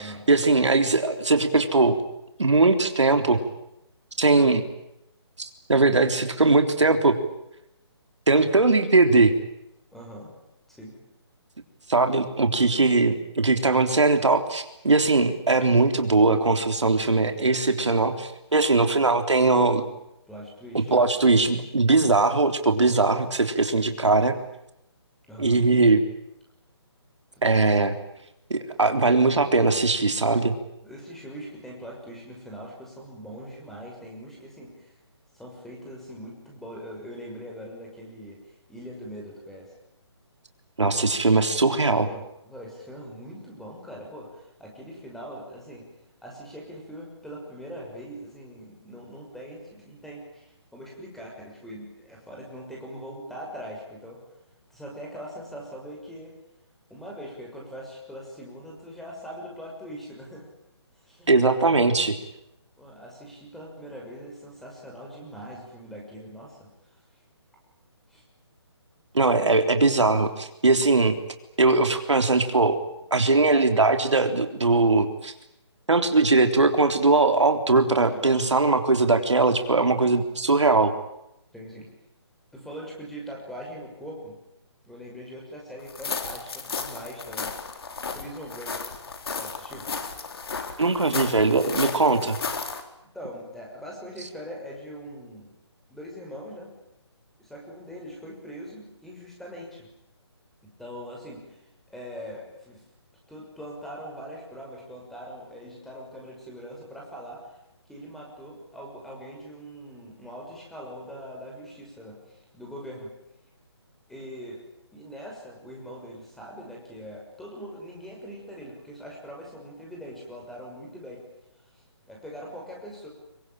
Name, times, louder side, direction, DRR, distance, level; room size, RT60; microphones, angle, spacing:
voice 1, 0.0-2.0 2.4-3.4 4.2-4.6 5.7-7.2 8.3-9.3 11.9-19.8 20.7-24.4 25.4-26.0 27.4-28.0 28.5-30.5 40.8-42.1 61.3-62.2 69.1-71.1 71.6-72.8 73.1-75.3 75.9-80.9 90.8-92.2, right 3 dB, 90° right, 7 dB, 3.7 m, -20 dB
voice 2, 9.9-10.3 10.7-11.0 20.3-21.1 25.3-25.6 27.3-27.4 30.8-34.9 35.3-39.8 42.0-45.9 46.2-54.2 54.7-56.3 56.9-60.5 61.0-61.8 62.8-66.7 68.1-68.2 69.3-69.5 78.0-78.2 79.7-79.8 81.5-81.9 82.5-84.4 84.8-87.8 88.1-88.9 89.3-89.9 92.0-92.2 93.1-95.5 95.9-96.7 97.4-99.9 100.8-102.8 103.3-107.6 107.9-113.1 114.1-114.6 114.9-121.2 121.7-123.1, equal, ahead, -2 dB, 6.1 m, -41 dB
sound 1, 85.9-92.8, left 4 dB, 60° left, 4.0 m, -34 dB
26.5 x 23.0 x 9.1 m, 0.84 s
hypercardioid pair, 160°, 15 cm